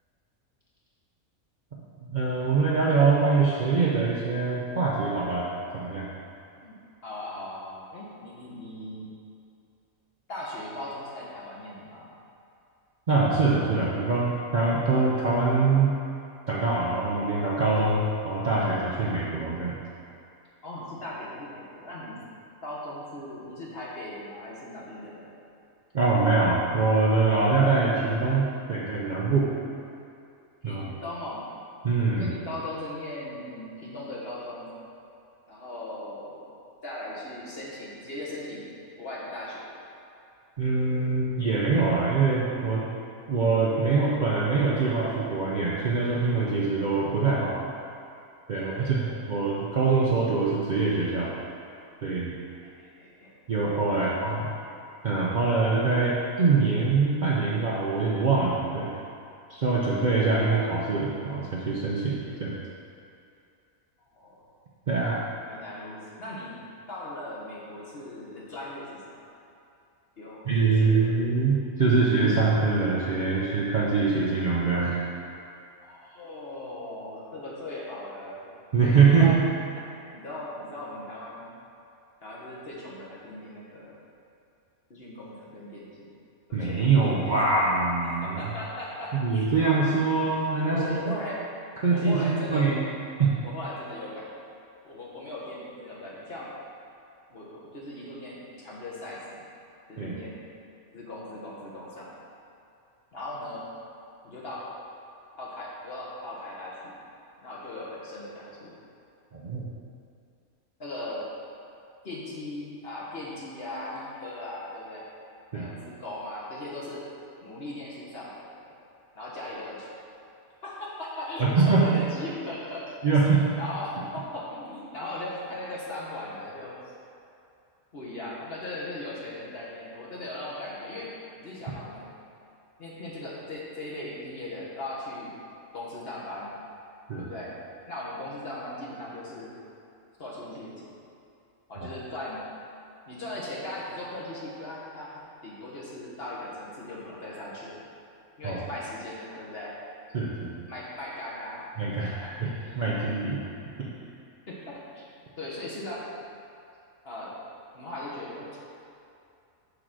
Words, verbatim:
呃，我们来聊聊关于学业的一些话题，好吧？怎么样？好啊，好啊。哎，你你你大学、高中是在台湾念的吗？那是的，是的，我刚台湾都台湾长大嘛，然后念到高中，然后大学才去美国这样子。哦，你是大学才去美国，那你高中是你是台北人吗？还是哪里人？哦，没有，我的老家在屏东，对，在南部。屏嗯东哦，所以嗯，你高中是念屏东的高中，然后再来去申请，直接就申请国外的大学。嗯，也没有啦，因为我我没有本来没有计划去国外念，所以那时候英文其实都不太好。对，我是我高中的时候读的是职业学校，所以又后来花嗯花了大概一年半年吧，我有点忘了，对，稍微准备一下英文考试，然后才去申请这样子。哦，对啊，原来如此。那你到了美国是你的专业是什么？有是学诶，就是学商科的，学学会计、学金融的。哦，这个最好了。你知道你知道你知道我们台湾台湾就是最穷的，还是念那个资讯工程跟电机，而且没有吧？也也是你这样说，人家我我后说来科技我后来真的新贵。我后来真的有感觉，我我我没有偏题，真的有感觉。像我我就是一路念 computer science 嘛，就是对，念资工资工资工上来，然后呢，你就到到台我到到台大去，那我就有很深的感触。那个电机啊、电机啊、医科啊，对不对？还有对，资工啊，这些都是努力念书上来的，然后家里又很穷，穷人的集合，又然后然后我就看那个三管的就不一样，那真的是有钱人在念，我真的有那种感觉，因为你是想嘛，念念这个这这一类毕业的都要去公司上班嘛，对不是对？那我们公司上班基本上就是受薪阶级，哦，就是赚你赚的钱，刚才你做会计系，它它顶多就是到一个层次就不能再上去了，因为你是哦，卖时间的嘛，对不对？是是卖卖嘎嘎，那个麦金迪，对，所以现在呃，我们还是觉得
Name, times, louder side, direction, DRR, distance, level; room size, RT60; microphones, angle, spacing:
voice 1, 2.0-5.5 5.7-6.1 13.1-16.0 16.5-19.8 25.9-29.5 30.6-30.8 31.8-32.3 40.6-42.9 43.3-47.6 48.5-51.3 52.0-52.4 53.5-54.5 55.0-59.0 59.5-62.6 64.9-65.2 70.5-75.0 78.7-79.4 86.5-88.4 89.1-90.8 91.8-92.8 93.2-93.3 100.0-100.2 109.3-109.6 115.5-115.7 121.4-121.9 123.0-123.5 137.1-137.3 141.8-141.9 148.4-148.6 150.1-150.5 151.8-152.5 152.8-153.4 153.8-153.9, right 4 dB, 45° right, -5 dB, 0.6 m, -24 dB
voice 2, 7.0-9.1 10.3-12.1 20.6-22.2 22.6-25.3 30.6-31.5 32.2-34.7 35.5-36.5 36.8-38.7 39.0-39.7 48.5-49.2 52.8-53.4 53.9-54.3 64.1-64.4 65.5-66.6 66.9-69.3 70.2-71.2 75.8-78.5 79.1-79.4 79.8-79.9 80.1-81.5 82.2-84.0 84.9-86.1 86.5-87.6 88.2-89.5 90.6-91.4 91.9-92.7 93.4-94.3 94.8-96.5 97.3-99.5 99.9-100.4 100.9-102.2 103.1-103.7 104.2-104.7 105.4-106.9 107.4-108.7 110.8-111.3 112.0-115.1 115.5-117.0 117.4-118.7 119.1-119.9 120.6-122.9 123.4-126.8 127.9-131.1 131.4-132.1 132.8-135.3 135.7-136.6 137.2-137.5 137.9-139.6 140.2-140.9 141.7-142.4 143.1-147.8 148.4-149.8 150.7-151.7 152.2-152.3 152.6-152.9 154.5-155.1 155.4-156.0 157.0-157.4 157.7-158.6, left 1 dB, 45° left, -6 dB, 1.4 m, -38 dB
6.6 x 3.8 x 6.0 m, 2.5 s
omnidirectional pair, 1.5 m